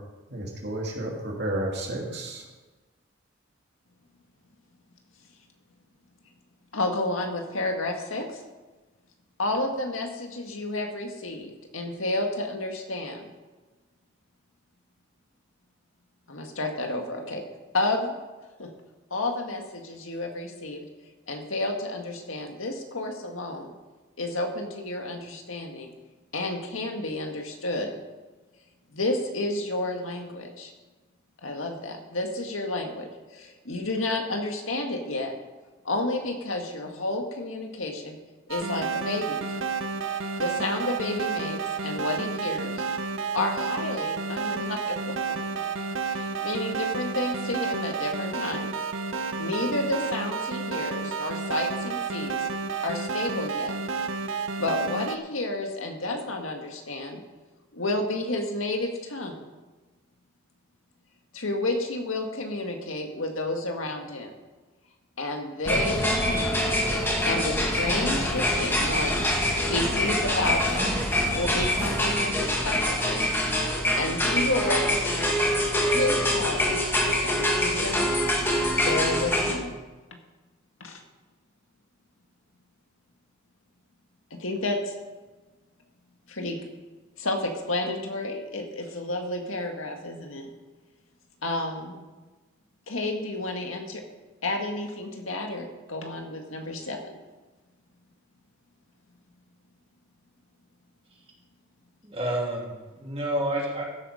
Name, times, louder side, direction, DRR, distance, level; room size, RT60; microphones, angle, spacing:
voice 1, 0.3-2.4, right 1 dB, 55° right, -1 dB, 2.6 m, -31 dB
voice 2, 6.7-8.4 9.4-13.3 16.3-17.4 17.7-18.2 18.6-18.7 19.1-20.9 21.3-23.7 24.2-25.9 26.3-27.9 28.9-30.7 31.4-35.3 35.8-38.2 38.5-39.5 40.4-42.8 43.3-45.6 46.1-48.8 49.4-52.4 52.8-53.8 54.6-57.2 57.7-59.4 61.3-64.3 65.2-66.7 67.2-69.4 69.7-70.9 71.3-73.3 74.0-76.8 77.2-78.1 78.8-79.8 80.8-81.0 84.3-84.9 86.3-86.6 87.2-90.5 91.4-92.0 92.9-94.0 94.4-97.2, left 2 dB, 80° left, 3 dB, 1.8 m, -31 dB
sound 1, 38.5-55.2, right 4 dB, 75° right, 0.7 m, -31 dB
sound 2, 65.6-79.5, left 1 dB, 10° left, 1.7 m, -25 dB
voice 3, 102.0-103.8, right 1 dB, 30° right, -3 dB, 2.8 m, -29 dB
15.0 x 8.5 x 5.1 m, 1.2 s
head